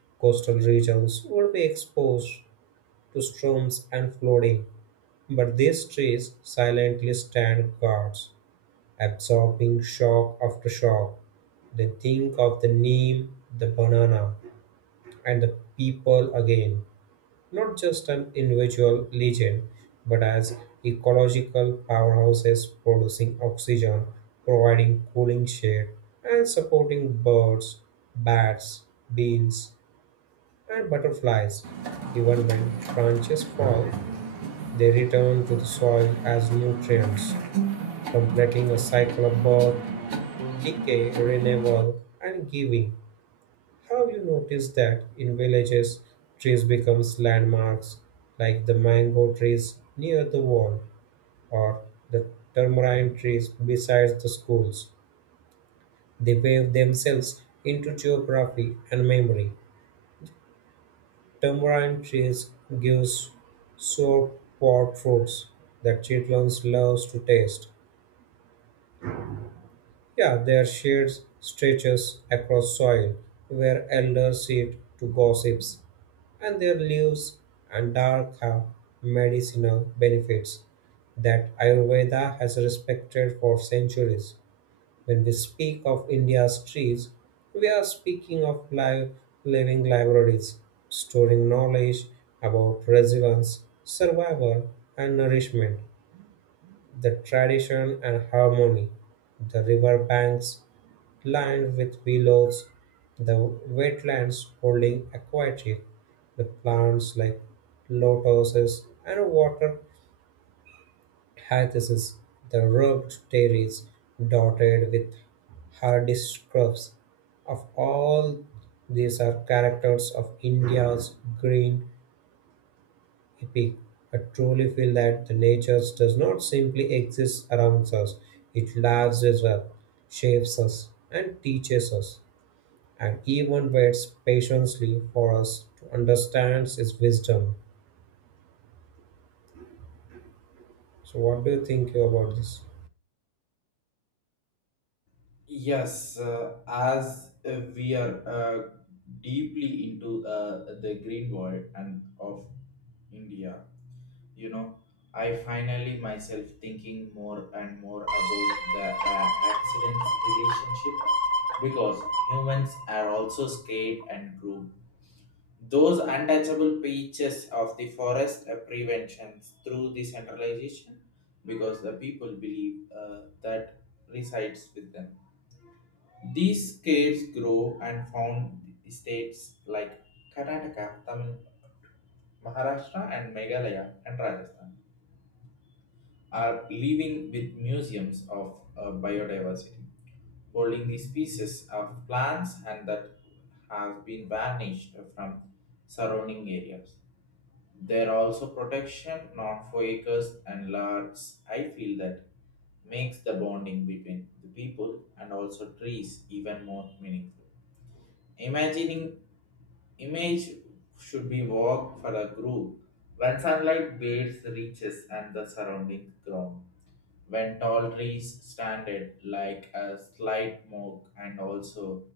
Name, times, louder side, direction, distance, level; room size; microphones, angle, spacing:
voice 1, 0.2-2.4 3.1-4.7 5.3-8.3 9.0-11.1 11.7-14.5 15.0-16.8 17.5-19.7 20.1-24.1 24.5-25.9 26.2-27.8 28.2-28.8 29.1-29.7 30.7-31.6 32.1-34.2 34.7-37.3 38.1-39.9 40.6-43.0 43.9-46.0 46.4-47.9 48.4-50.8 51.5-51.8 52.1-52.3 52.5-54.8 56.2-57.4 57.6-59.5 61.4-63.3 63.8-64.3 64.6-65.5 65.8-67.6 69.0-69.5 70.2-73.1 73.5-74.7 75.0-75.8 76.4-77.3 77.7-78.7 79.0-80.6 81.2-84.3 85.1-87.1 87.5-89.1 89.4-90.5 90.9-92.1 92.4-93.6 93.9-94.7 95.0-95.8 96.9-98.9 99.4-100.6 101.2-102.6 103.2-105.8 106.4-107.4 107.9-109.8 110.7-110.8 111.4-112.1 112.5-113.8 114.2-115.1 115.7-116.9 117.5-118.4 118.9-121.8 123.5-123.7 124.1-128.1 128.5-129.6 130.1-132.2 133.0-137.5 139.6-139.7 140.1-140.2 141.1-142.6, right 11 dB, 75° right, 1.7 m, -23 dB
sound 1, 31.6-41.8, right 5 dB, 55° right, 2.0 m, -33 dB
voice 2, 145.5-152.5 153.1-153.6 154.4-154.8 155.1-161.0 161.6-164.7 165.6-171.0 171.4-173.7 174.1-175.1 175.6-175.7 176.1-181.4 182.4-184.7 186.3-189.9 190.5-193.1 193.7-195.4 195.9-196.8 197.8-202.2 202.8-204.3 204.6-207.3 208.4-209.1 210.0-212.8 213.2-216.6 217.3-222.0, left 3 dB, 60° left, 1.3 m, -31 dB
sound 2, 158.1-163.6 164.0-164.1, equal, 40° right, 1.6 m, -28 dB
8.3 x 6.7 x 4.0 m
omnidirectional pair, 3.4 m